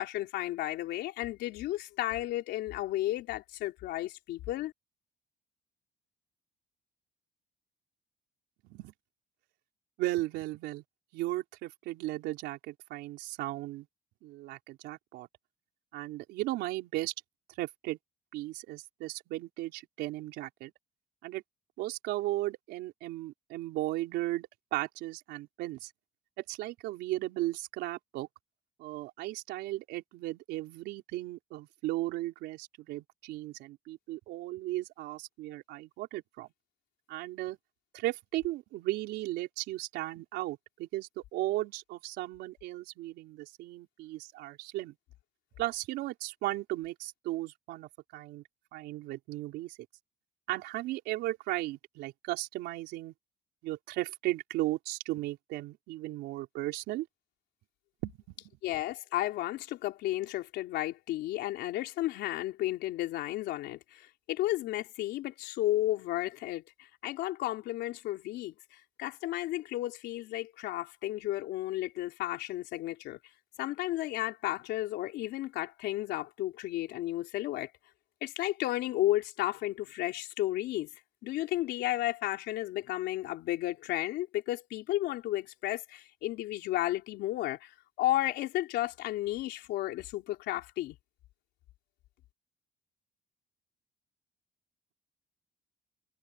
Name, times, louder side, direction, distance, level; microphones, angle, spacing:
voice 1, 0.0-4.7 58.6-73.2 73.6-77.7 78.2-80.9 81.2-91.0, left 15 dB, 85° left, 3.7 m, -33 dB
voice 2, 10.0-10.8 11.1-13.9 14.2-15.3 15.9-17.1 17.6-18.0 18.3-20.7 21.2-21.4 21.8-25.9 26.4-28.3 28.8-36.5 37.1-37.6 37.9-45.0 45.6-48.4 48.7-49.8 50.5-53.1 53.6-57.1 58.0-58.4, right 17 dB, 90° right, 4.1 m, -36 dB
cardioid pair, 110°, 17 cm